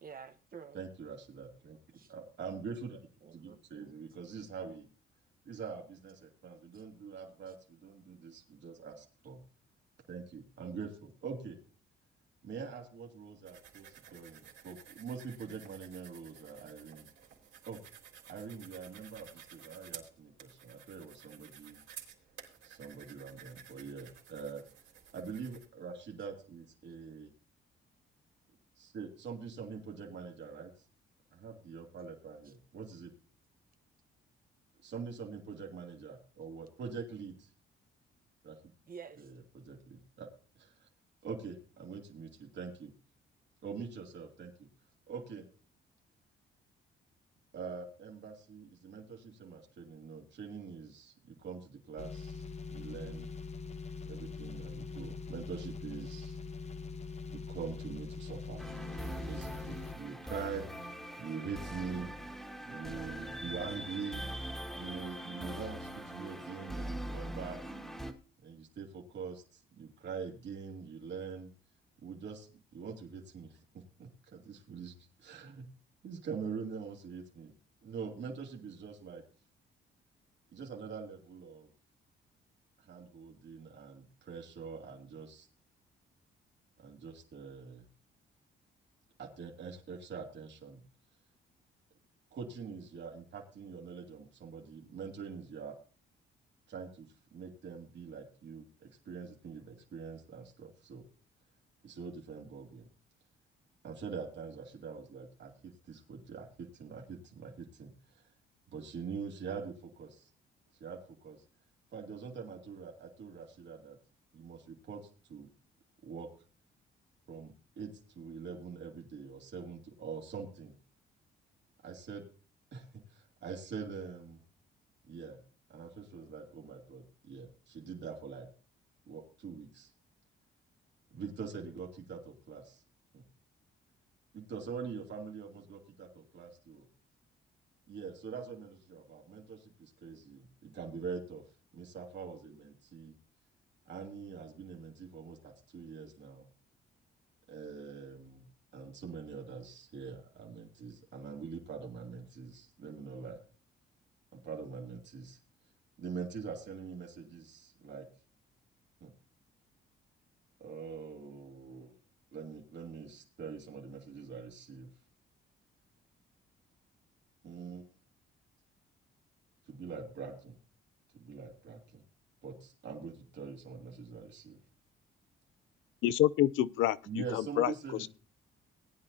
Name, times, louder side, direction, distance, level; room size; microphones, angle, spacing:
voice 1, 0.0-0.8 1.9-2.1 3.2-3.9 7.5-7.6 26.8-26.9 32.5-32.6 38.9-39.3, right 6 dB, 45° right, 1.1 m, -50 dB
voice 2, 0.7-1.8 2.1-3.0 3.3-4.9 5.4-9.4 10.1-11.6 12.4-17.1 17.7-17.8 18.3-21.8 22.6-24.6 25.1-27.3 28.8-30.7 31.3-33.1 34.8-37.5 38.4-38.6 39.2-40.3 40.5-40.9 41.2-42.9 43.6-44.7 45.1-45.5 47.5-53.3 54.1-56.4 57.3-58.6 59.3-60.6 61.2-62.1 62.6-64.2 64.7-67.6 68.4-71.5 72.0-75.7 76.0-77.5 77.8-79.2 80.5-81.7 82.8-85.5 86.8-87.8 89.2-90.8 92.3-95.8 96.7-101.0 101.8-102.9 103.8-108.2 108.7-110.3 110.8-111.4 111.9-114.0 114.3-115.5 116.0-116.3 117.3-120.8 121.8-122.3 122.7-124.4 125.1-125.4 125.7-128.5 129.1-129.9 131.1-132.8 133.1-133.2 134.3-136.9 137.9-141.4 141.7-143.1 143.9-146.5 147.5-153.4 154.3-155.4 156.0-158.1 159.0-159.1 160.6-162.0 162.3-164.9 167.4-167.9 169.7-170.5 171.1-172.0 172.4-174.6 177.0-178.1, right 5 dB, 65° right, 2.9 m, -44 dB
sound 1, 13.5-25.7, right 9 dB, 85° right, 3.7 m, -54 dB
sound 2, 52.0-60.0, left 4 dB, 35° left, 0.9 m, -43 dB
sound 3, 58.6-68.1, right 1 dB, ahead, 2.0 m, -42 dB
voice 3, 176.0-177.7 178.0-178.1, left 13 dB, 80° left, 0.5 m, -28 dB
19.0 x 9.9 x 2.8 m
cardioid pair, 90°, 20 cm